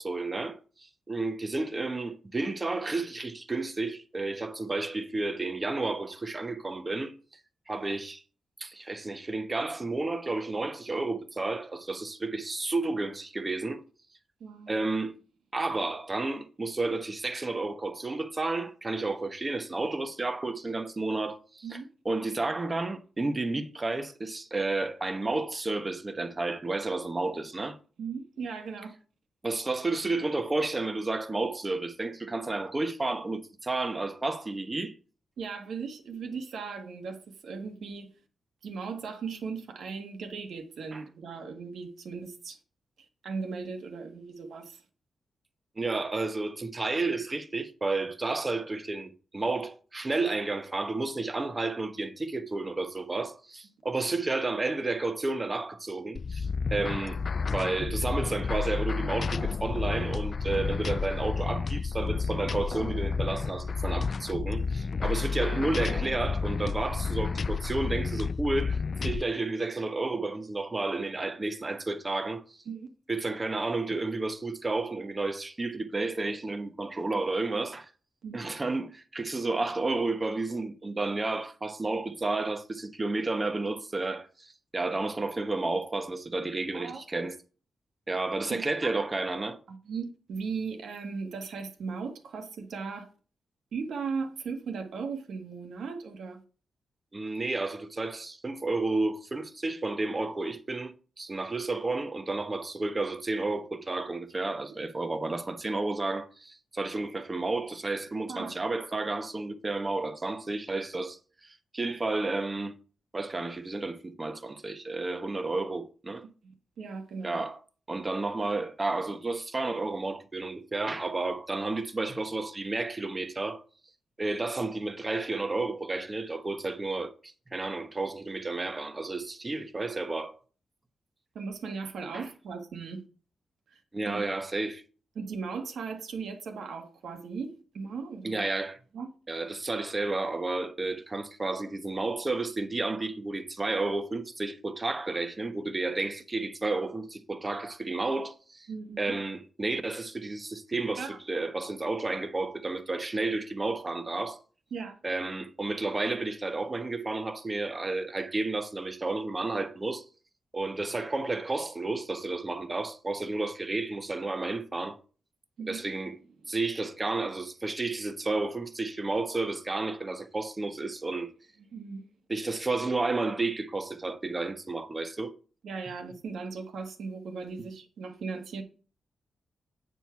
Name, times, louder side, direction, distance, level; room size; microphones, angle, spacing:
voice 1, 0.0-7.1 7.7-8.2 8.6-13.8 14.7-15.1 15.5-27.8 29.4-34.9 40.9-41.0 45.8-57.2 57.5-72.4 73.1-77.9 78.3-87.4 88.1-89.6 97.1-100.9 101.2-112.7 113.1-116.2 117.2-117.6 117.9-123.6 124.2-130.4 132.1-132.3 133.9-134.8 138.2-138.8 139.3-148.7 149.0-154.4 155.0-160.0 160.5-165.0 165.6-166.2 166.5-171.3 172.3-175.3, right 3 dB, 25° right, 1.0 m, -31 dB
voice 2, 14.4-14.8 21.6-21.9 28.0-28.9 35.4-38.1 38.6-42.6 43.2-44.8 72.6-72.9 78.2-78.4 86.7-87.0 88.5-88.9 89.7-93.1 93.7-96.4 108.3-108.5 116.8-117.4 131.3-133.0 133.7-133.8 134.1-134.2 135.1-138.3 138.9-139.1 148.7-149.1 151.0-151.2 154.7-155.0 165.6-165.8 166.4-166.5 171.7-172.0 175.6-178.6, right 5 dB, 80° right, 1.6 m, -37 dB
sound 1, 56.2-69.2, left 5 dB, 40° left, 0.3 m, -31 dB
9.0 x 4.5 x 5.8 m
wide cardioid pair, 115°, 0 cm